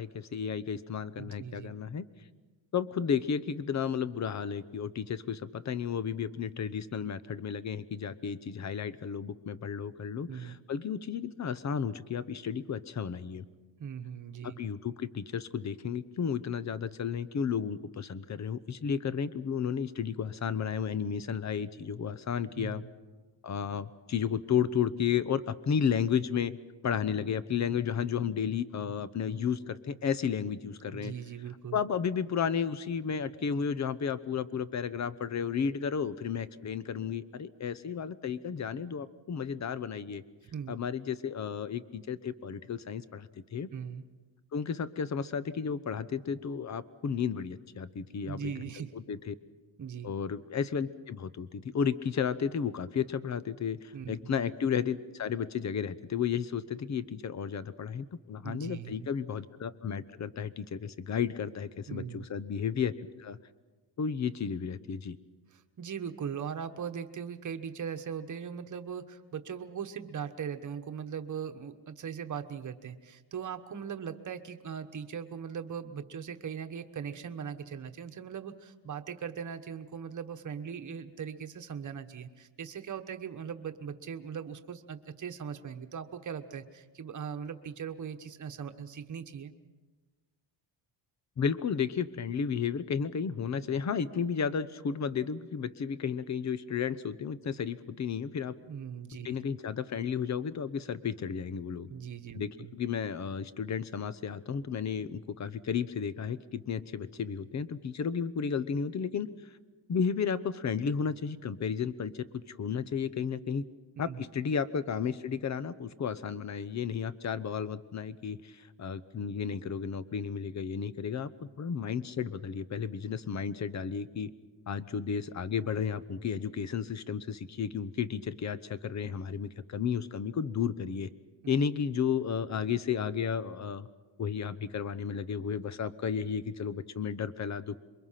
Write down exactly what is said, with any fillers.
कैसे एआई का इस्तेमाल करना है, जी, क्या जी। करना है। तो आप खुद देखिए कि कितना मतलब बुरा हाल है कि और टीचर्स को ये सब पता ही नहीं, वो अभी भी अपने ट्रेडिशनल मेथड में लगे हैं कि जाके ये चीज़ हाइलाइट कर लो, बुक में पढ़ लो, कर लो। हुँ। बल्कि वो चीज़ें कितना आसान हो चुकी है, आप स्टडी को अच्छा बनाइए। हुँ, हुँ। जी। आप यूट्यूब के टीचर्स को देखेंगे क्यों वो इतना ज़्यादा चल रहे हैं, क्यों लोग उनको पसंद कर रहे हैं? वो इसलिए कर रहे हैं क्योंकि उन्होंने स्टडी को आसान बनाया, वो एनिमेशन लाए, चीज़ों को आसान किया। हुँ। अ, चीज़ों को तोड़-तोड़ के और अपनी लैंग्वेज में पढ़ाने लगे। अपनी लैंग्वेज जहाँ जो हम डेली अ, अपना यूज़ करते हैं, ऐसी लैंग्वेज यूज़ कर रहे हैं। जी, जी, तो बिल्कुल। आप अभी भी पुराने उसी में अटके हुए हो जहाँ पे आप पूरा-पूरा पैराग्राफ पढ़ रहे हो, रीड करो फिर मैं एक्सप्लेन करूँगी। अरे! ऐसे वाला तरीका जाने दो, आपको मज़ेदार बनाइए। हुँ, हमारे जैसे अ, एक टीचर थे पॉलिटिकल साइंस पढ़ाते थे, हुँ। तो उनके साथ क्या समस्या थी कि जब वो पढ़ाते थे तो आपको नींद बड़ी अच्छी आती थी, आप जी, एक घंटा सोते थे। जी। और ऐसी वाली चीज़ें बहुत होती थी और एक टीचर आते थे, वो काफ़ी अच्छा पढ़ाते थे। हुँ। इतना एक्टिव रहते थे, सारे बच्चे जगे रहते थे। वो यही सोचते थे कि ये टीचर और ज़्यादा पढ़ाएँ। तो पढ़ाने का जी, तरीका भी बहुत ज़्यादा मैटर करता है, टीचर कैसे गाइड करता है, कैसे बच्चों हुँ। के साथ बिहेवियर है उसका, तो ये चीज़ें भी रहती है। जी। जी, बिल्कुल और आप देखते हो कि कई टीचर ऐसे होते हैं जो मतलब बच्चों को सिर्फ़ डाँटते रहते हैं, उनको मतलब अ, सही से बात नहीं करते। तो आपको मतलब लगता है कि अ, टीचर को मतलब बच्चों से कहीं न कहीं एक कनेक्शन बना के चलना चाहिए, उनसे मतलब बातें करते रहना चाहिए, उनको मतलब फ्रेंडली अ, तरीके से समझाना चाहिए। जिससे क्या होता है कि मतलब ब बच्चे मतलब उसको अ, अच्छे से समझ पाएँगे। तो आपको क्या लगता है कि अ, मतलब टीचरों को ये चीज़ अ, सम सीखनी चाहिए? बिल्कुल, देखिए फ्रेंडली बिहेवियर कहीं न कहीं होना चाहिए। हाँ, इतनी भी ज़्यादा छूट मत दे दो क्योंकि बच्चे भी कहीं न कहीं जो स्टूडेंट्स होते हैं, वो इतने शरीफ होते नहीं हैं। फिर आप हुँ, जी। कहीं न कहीं ज़्यादा फ्रेंडली हो जाओगे तो आपके सर पे ही चढ़ जाएँगे वो लोग। जी, जी, देखिए बिल्कुल। क्योंकि मैं अ, स्टूडेंट समाज से आता हूँ तो मैंने उनको काफ़ी करीब से देखा है कि कितने अच्छे बच्चे भी होते हैं। तो टीचरों की भी पूरी गलती नहीं होती लेकिन बिहेवियर आपका फ्रेंडली होना चाहिए, कंपैरिज़न कल्चर को छोड़ना चाहिए कहीं न कहीं। आप हुँ, स्टडी आपका काम है स्टडी कराना, आप उसको आसान बनाएँ। ये नहीं आप चार बवाल मत बनाएँ कि अ, ये नहीं करोगे नौकरी नहीं मिलेगा, ये नहीं करेगा। आप थोड़ा माइंडसेट बदलिए, पहले बिज़नेस माइंडसेट डालिए कि आज जो देश आगे बढ़ रहे हैं, आप उनके एजुकेशन सिस्टम से सीखिए कि उनके टीचर क्या अच्छा कर रहे हैं, हमारे में क्या कमी है, उस कमी को दूर करिए। ये नहीं कि जो अ, आगे से आ गया अ, वही आप भी करवाने में लगे हुए हैं। बस आपका यही है कि चलो बच्चों में डर फैला दो।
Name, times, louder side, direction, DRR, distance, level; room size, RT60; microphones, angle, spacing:
voice 1, 0.0-2.1 2.7-13.4 14.4-22.8 23.4-26.6 26.8-31.1 31.7-40.2 40.7-43.7 44.5-48.5 48.9-49.4 50.0-63.4 64.0-65.2 91.4-98.6 99.2-101.9 102.3-109.3 109.9-113.6 114.0-124.3 124.7-131.1 131.5-133.9 134.2-137.8, left 7 dB, 35° left, 15 dB, 0.8 m, -33 dB
voice 2, 1.2-1.7 10.3-10.6 13.8-14.6 22.5-22.9 30.9-31.8 40.5-40.7 43.7-44.0 48.3-48.9 49.8-50.1 53.9-54.1 58.4-58.9 61.9-62.3 65.5-89.5 98.7-99.3 101.9-102.7 114.0-114.2, right 7 dB, 40° right, 7 dB, 1.2 m, -40 dB
27.5 x 23.0 x 5.8 m, 1.3 s
cardioid pair, 135°, 48 cm